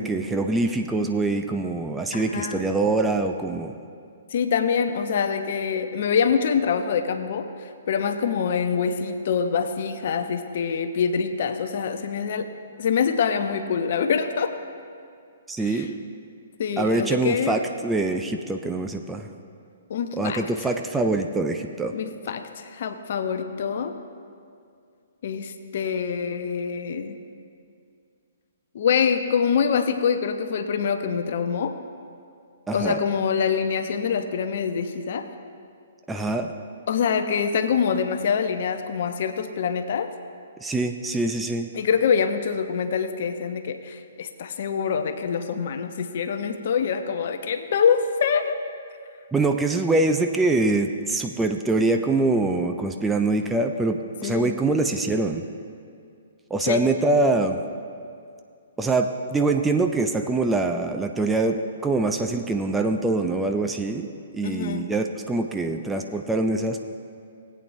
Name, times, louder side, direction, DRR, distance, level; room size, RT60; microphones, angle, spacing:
voice 1, 0.0-3.7 15.5-15.9 16.8-19.3 20.2-21.9 32.7-33.0 36.1-36.5 40.6-41.7 49.3-55.4 56.5-57.6 58.8-64.1 64.3-66.8, right 2 dB, 10° right, 5 dB, 0.5 m, -24 dB
voice 2, 2.1-2.7 4.3-12.5 12.8-14.5 15.6-15.9 16.6-17.6 19.9-20.4 21.9-23.9 25.2-27.2 28.7-31.8 32.7-35.3 36.9-40.1 41.7-48.6 54.2-54.6 56.6-56.8 64.4-64.9, left 6 dB, 50° left, 8 dB, 0.7 m, -25 dB
18.5 x 8.5 x 2.7 m, 2.4 s
figure-of-eight pair, 120°, 0 cm